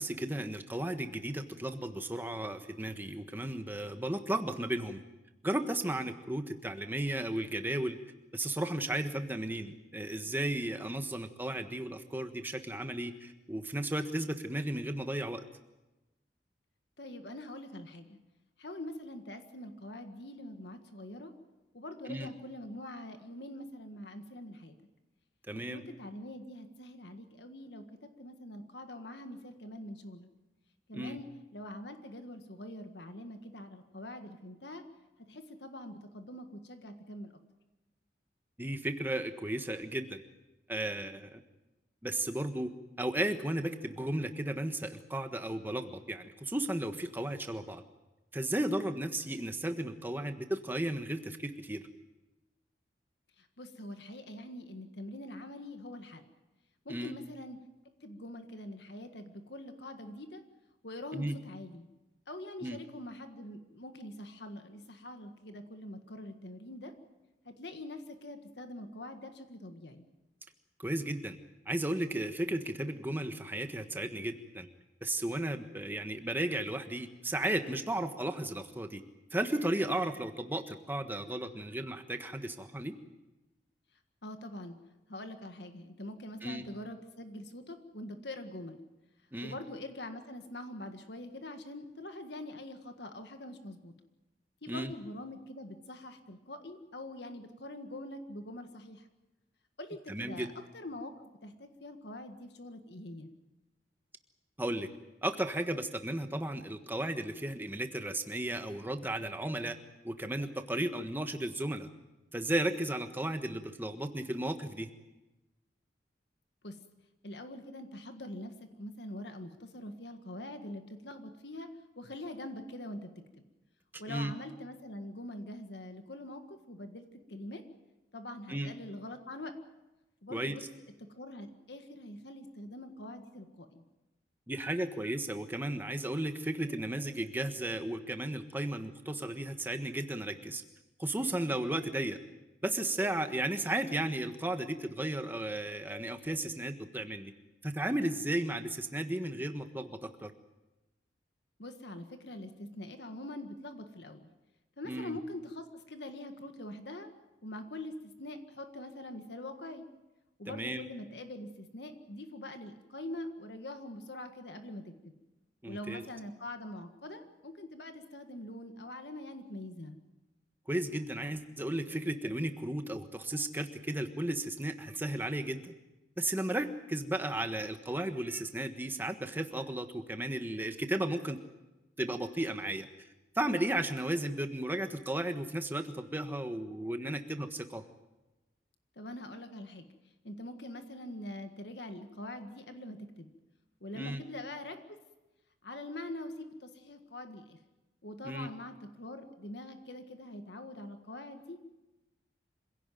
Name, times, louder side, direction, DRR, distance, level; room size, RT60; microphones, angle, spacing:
voice 1, 0.0-5.0 5.4-8.0 8.3-15.4 22.1-22.3 25.5-25.8 30.9-31.2 38.6-40.2 40.7-41.4 42.0-47.8 48.3-51.8 56.9-57.1 61.1-61.3 62.6-62.8 70.8-71.4 71.7-74.7 75.0-79.0 79.3-82.9 86.4-86.6 89.3-89.5 94.7-94.9 100.1-100.5 104.6-104.9 105.2-109.8 110.0-111.9 112.3-114.9 124.1-124.3 128.5-128.7 130.3-130.6 134.5-140.6 141.0-142.2 142.6-147.3 147.6-150.3 154.8-155.2 160.4-160.9 165.6-166.0 170.7-175.7 176.2-181.4 182.0-182.9 183.3-187.8 193.9-194.2 198.2-198.5, right 1 dB, 10° right, 7 dB, 1.4 m, -34 dB
voice 2, 17.0-18.2 18.6-21.3 21.7-24.7 25.5-30.3 30.9-34.8 35.3-37.3 53.4-56.3 56.9-57.6 58.0-60.4 60.8-61.9 62.3-66.9 67.5-70.1 84.2-84.8 85.1-88.8 89.4-93.9 94.6-99.1 99.8-100.5 100.7-103.3 116.6-116.8 117.2-121.7 122.0-123.1 124.0-127.6 128.1-129.5 130.2-130.6 131.1-133.8 151.6-154.3 154.8-157.1 157.4-159.9 160.4-165.1 165.7-170.0 189.0-189.9 190.2-193.3 193.8-195.0 195.6-197.6 198.0-201.6, left 1 dB, 70° left, 7 dB, 1.7 m, -44 dB
26.0 x 17.0 x 9.3 m, 1.1 s
head